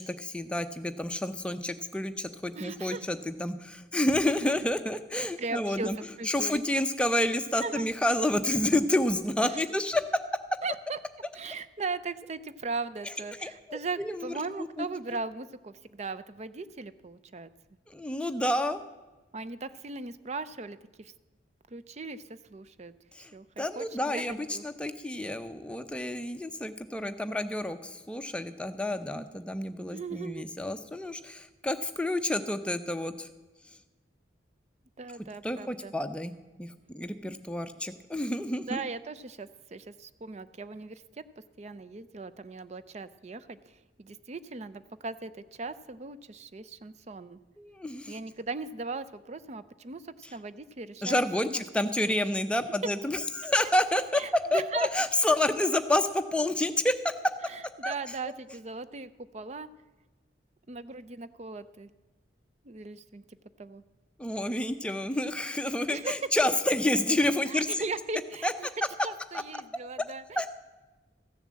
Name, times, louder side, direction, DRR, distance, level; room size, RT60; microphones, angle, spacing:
voice 1, 0.0-6.0 6.2-10.0 13.4-14.9 17.9-18.8 23.1-23.3 23.6-33.3 35.4-36.3 36.6-38.8 47.6-48.1 51.0-54.2 54.5-56.9 57.8-57.9 64.2-67.8 68.4-68.5 70.4-70.5, left 1 dB, 5° left, 8 dB, 0.6 m, -29 dB
voice 2, 2.5-3.0 5.2-5.9 6.2-6.6 7.5-7.9 9.5-9.6 10.6-11.0 11.3-17.5 19.3-21.1 21.7-22.9 23.3-24.2 24.5-24.6 29.1-29.4 29.9-30.5 35.0-35.9 37.2-37.4 38.6-41.2 41.6-47.4 48.1-52.2 54.1-54.9 57.5-59.7 60.7-61.9 62.6-63.2 63.6-63.8 65.9-66.3 67.5-68.7 69.0-70.2, right 3 dB, 40° right, 14 dB, 0.5 m, -38 dB
14.5 x 7.2 x 7.4 m, 1.2 s
head